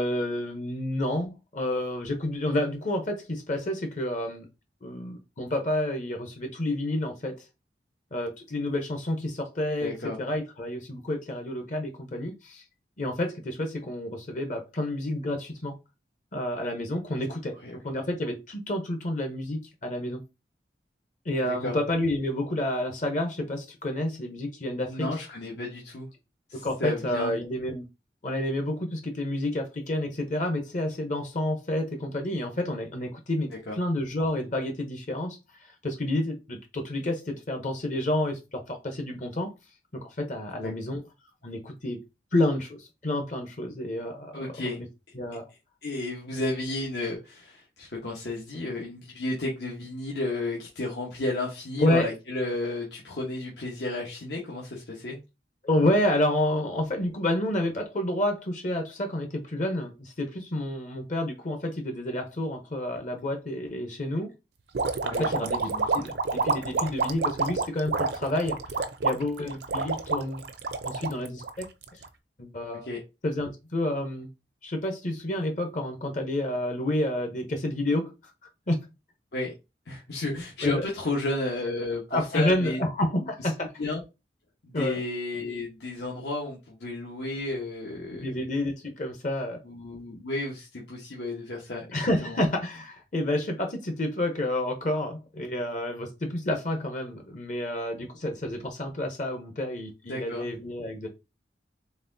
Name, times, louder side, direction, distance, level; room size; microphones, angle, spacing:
voice 1, 0.0-4.5 4.8-7.4 8.1-12.6 13.0-15.7 16.3-17.6 17.8-20.2 21.2-25.1 26.5-27.8 28.2-39.5 39.9-41.0 41.4-42.0 42.3-44.5 45.1-45.4 51.8-52.1 55.6-64.3 65.0-66.1 66.4-68.6 69.0-70.5 70.8-71.7 71.9-72.0 72.4-72.9 73.2-74.3 74.6-78.1 78.7-78.9 80.6-80.9 82.1-83.7 84.7-85.0 88.1-89.6 91.9-101.1, left 1 dB, 45° left, 0.8 m, -29 dB
voice 2, 9.8-10.2 17.6-17.8 21.4-21.8 24.9-26.1 26.5-27.4 33.7-33.8 40.5-40.7 44.3-44.8 45.8-55.2 65.1-66.1 72.9-73.0 79.3-79.5 79.9-82.0 82.3-82.8 83.2-83.5 83.8-84.0 84.6-88.3 89.6-92.4 100.0-100.5, left 2 dB, 75° left, 1.0 m, -33 dB
sound 1, 64.7-72.1, right 4 dB, 65° right, 0.5 m, -28 dB
4.1 x 3.6 x 2.6 m
head